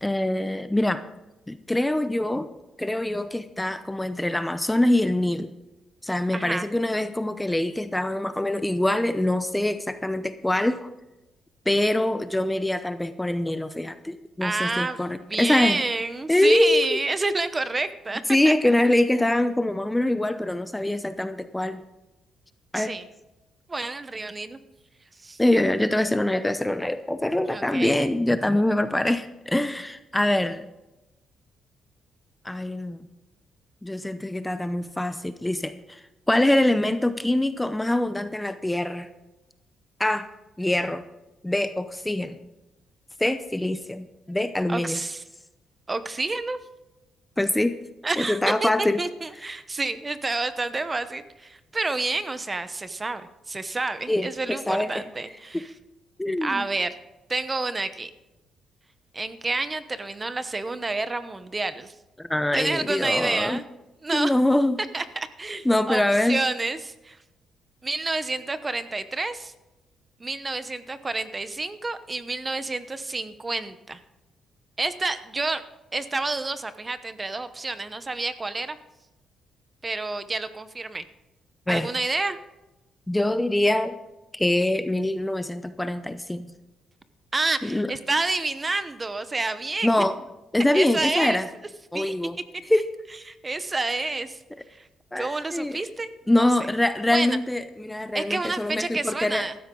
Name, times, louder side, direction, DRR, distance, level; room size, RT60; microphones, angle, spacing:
voice 1, 0.0-1.0 1.5-2.5 2.8-5.5 6.0-10.9 11.7-15.8 16.3-17.0 18.3-21.8 22.7-22.9 25.4-30.6 32.4-33.0 33.8-39.1 40.0-40.3 40.6-41.0 41.4-42.4 43.2-45.0 47.4-47.8 48.2-49.0 54.1-55.1 55.5-55.6 56.2-56.6 62.2-63.6 64.1-64.8 65.6-66.4 81.7-81.9 83.1-84.0 84.3-86.5 87.6-87.9 89.8-90.1 90.5-91.5 91.9-92.4 92.7-92.9 95.1-95.8 96.3-99.5, left 1 dB, 10° left, 11 dB, 0.7 m, -24 dB
voice 2, 6.3-6.6 14.4-15.0 15.3-18.9 22.7-23.1 23.7-24.6 25.2-25.4 27.5-28.0 44.7-45.2 45.9-46.6 48.0-55.7 56.4-57.0 57.3-58.1 59.1-61.9 62.5-63.6 64.0-64.4 64.9-66.0 66.3-67.2 67.8-69.5 70.2-74.0 74.8-75.6 75.9-78.8 79.8-81.0 81.7-82.4 87.3-90.0 90.7-91.4 91.9-92.1 93.3-94.4 94.7-94.9 95.2-96.5 97.1-97.4 98.1-99.5, right 3 dB, 25° right, 12 dB, 0.9 m, -29 dB
15.0 x 13.0 x 3.9 m, 0.99 s
cardioid pair, 90°, 0 cm